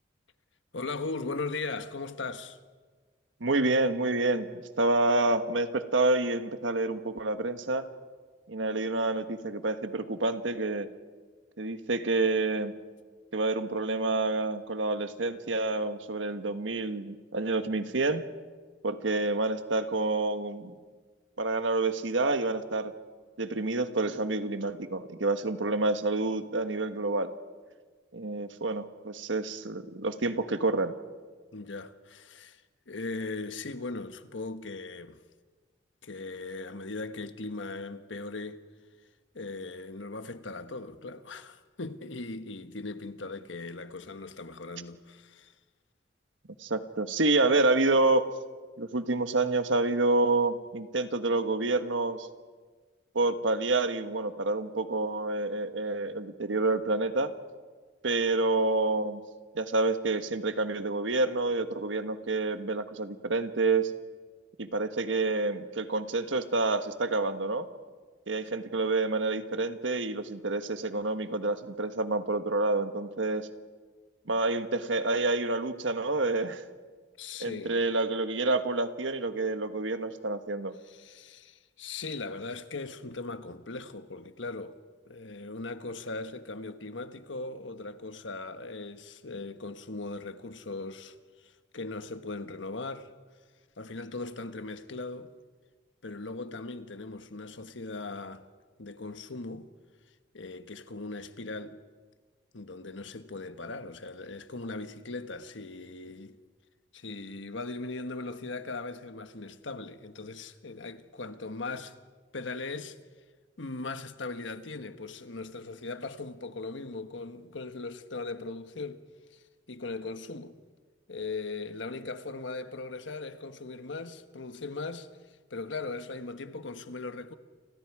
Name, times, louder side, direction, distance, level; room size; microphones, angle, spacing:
voice 1, 0.7-2.6 31.5-35.2 36.0-38.6 39.3-45.5 77.2-77.8 80.8-84.8 85.0-93.1 93.8-95.3 96.0-98.5 98.8-99.7 100.3-101.8 102.5-106.4 106.9-111.9 112.3-113.0 113.6-119.0 119.3-120.6 121.1-125.1 125.5-127.3, left 3 dB, 80° left, 1.3 m, -39 dB
voice 2, 3.4-4.5 4.8-7.9 8.5-10.9 11.6-12.7 13.3-18.2 18.8-20.7 21.4-22.9 23.4-27.3 28.1-30.9 46.6-48.3 48.8-52.3 53.1-57.3 58.0-59.2 59.5-63.9 64.6-67.7 68.3-73.5 74.3-76.6 77.4-80.7, right 2 dB, 90° right, 1.4 m, -28 dB
30.0 x 26.5 x 4.9 m
head